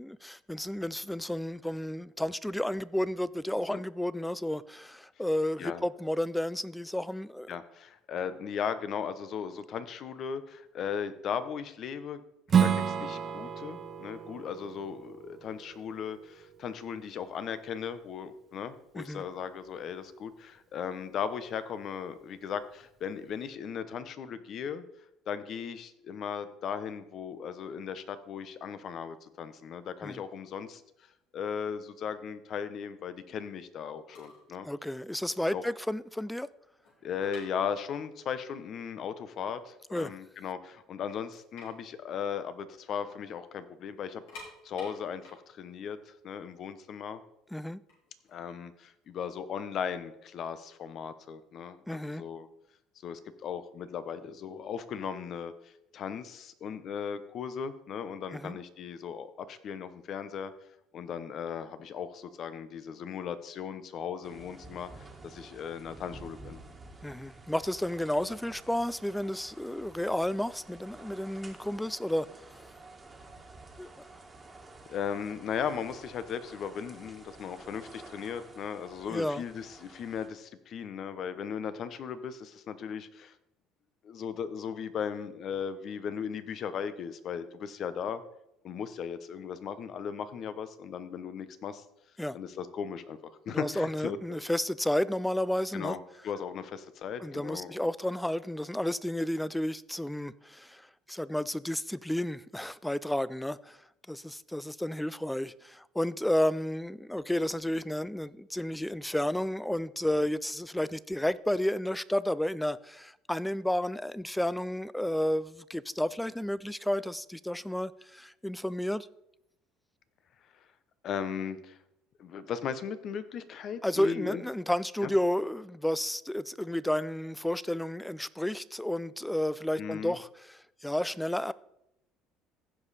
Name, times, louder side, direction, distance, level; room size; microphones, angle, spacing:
voice 1, 0.0-7.5 19.0-19.2 30.0-30.2 34.6-36.5 39.9-40.1 47.5-47.8 51.9-52.2 58.3-58.6 67.0-72.3 73.8-73.9 79.1-79.4 92.2-92.4 93.5-96.0 97.2-103.8 104.1-119.1 123.8-131.5, left 1 dB, 5° left, 0.4 m, -32 dB
voice 2, 7.5-12.2 12.6-24.8 25.3-30.8 31.3-34.7 35.5-35.6 37.0-47.2 48.3-52.5 53.0-60.5 60.9-66.6 74.8-83.4 84.0-88.2 88.6-91.8 92.3-93.2 93.5-94.2 95.7-97.8 120.5-120.6 121.0-121.8 122.2-124.4 125.0-125.1 129.8-130.2, left 7 dB, 50° left, 0.8 m, -37 dB
Strum, 12.5-17.7, right 8 dB, 40° right, 0.8 m, -31 dB
sound 1, 34.1-34.5 34.8-35.0 35.5-35.6 35.9-38.2 38.4-38.5 39.2-39.3 39.6-40.4 40.7-40.8 41.1-43.1 43.3-43.5 44.0-47.0 47.7-49.4, left 2 dB, 85° left, 4.0 m, -52 dB
sound 2, 64.2-80.3, right 3 dB, 15° right, 1.6 m, -51 dB
15.5 x 5.1 x 4.1 m
supercardioid pair, 100°, 0 cm